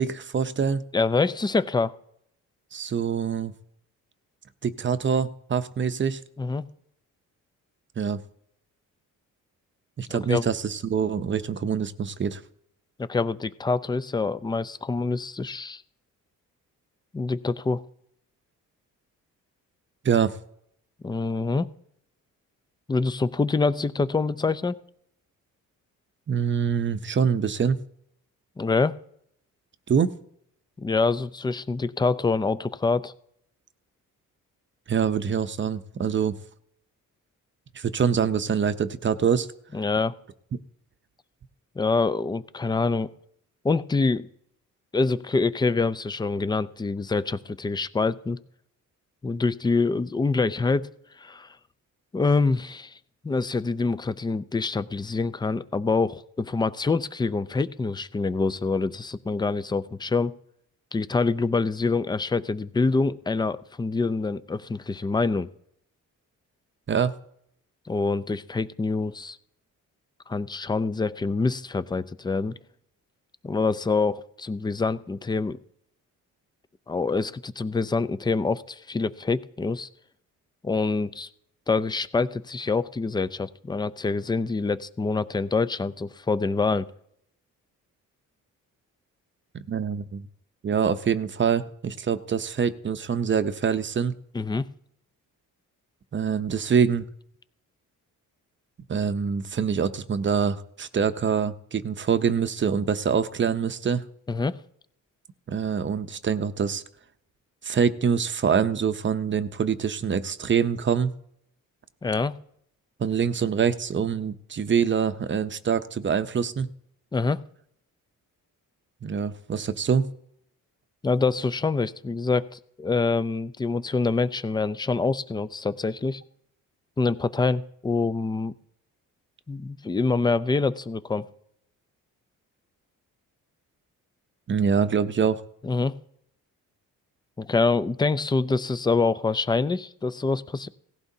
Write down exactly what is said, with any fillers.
Dick vorstellen. Ja, weil ich, das ist ja klar. So diktatorhaftmäßig. Mhm. Ja, ich glaube Okay, nicht, aber, dass es so Richtung Kommunismus geht. okay, aber Diktator ist ja meist kommunistisch. Diktatur. Ja, Mhm. Würdest du Putin als Diktator bezeichnen? mh, schon ein bisschen. Okay. Du? Ja, so zwischen Diktator und Autokrat. Ja, würde ich auch sagen. Also, ich würde schon sagen, dass er ein leichter Diktator ist. Ja, ja, und keine Ahnung. Und die, also, okay, okay, wir haben es ja schon genannt, die Gesellschaft wird hier gespalten. Und durch die Ungleichheit, ähm, dass ja die Demokratie destabilisieren kann, aber auch Informationskriege und Fake News spielen eine große Rolle. Das hat man gar nicht so auf dem Schirm. Digitale Globalisierung erschwert ja die Bildung einer fundierenden öffentlichen Meinung. Ja, Und durch Fake News kann schon sehr viel Mist verbreitet werden. Was auch zu brisanten Themen, au- es gibt ja zu brisanten Themen oft viele Fake News und dadurch spaltet sich ja auch die Gesellschaft. Man hat ja gesehen, die letzten Monate in Deutschland, so vor den Wahlen. ähm, ja, auf jeden Fall. Ich glaube, dass Fake News schon sehr gefährlich sind. Mhm. Ähm, deswegen ähm, finde ich auch, dass man da stärker gegen vorgehen müsste und besser aufklären müsste. Mhm. Äh, und ich denke auch, dass Fake News vor allem so von den politischen Extremen kommen, Ja. von links und rechts, um die Wähler äh, stark zu beeinflussen. Aha. Ja, was sagst du? Ja, da hast du schon recht. Wie gesagt, ähm, die Emotionen der Menschen werden schon ausgenutzt tatsächlich von den Parteien, um immer mehr Wähler zu bekommen. Ja, glaube ich auch. Mhm. Und keine Ahnung, denkst du, das ist aber auch wahrscheinlich, dass sowas passiert?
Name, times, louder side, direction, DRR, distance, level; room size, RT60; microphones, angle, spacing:
voice 1, 0.0-0.8 2.7-3.5 4.6-6.2 8.0-8.2 10.0-12.4 20.0-20.4 26.3-27.8 29.9-30.1 34.9-36.3 37.7-39.5 66.9-67.1 89.7-90.3 90.6-94.2 96.1-97.1 98.9-104.0 105.5-106.8 107.6-111.1 113.0-116.7 119.0-120.1 134.5-135.4, right 7 dB, 35° right, 12 dB, 0.7 m, -25 dB
voice 2, 0.9-1.9 6.4-6.6 10.1-10.5 13.0-15.8 17.1-17.8 21.0-21.7 22.9-24.8 28.6-29.0 30.8-33.1 39.7-40.1 41.8-43.1 43.6-44.3 44.9-48.4 49.2-50.9 51.2-51.5 52.1-52.9 53.2-60.3 60.9-65.5 67.9-69.4 70.3-72.5 73.4-75.6 76.9-79.9 80.6-81.3 81.7-86.9 94.3-94.7 104.3-104.6 112.0-112.3 117.1-117.4 121.0-126.2 127.0-128.5 129.5-131.2 135.6-136.0 137.4-140.7, left 4 dB, 15° left, 15 dB, 0.4 m, -25 dB
17.5 x 15.5 x 2.7 m, 0.72 s
cardioid pair, 100°, 34 cm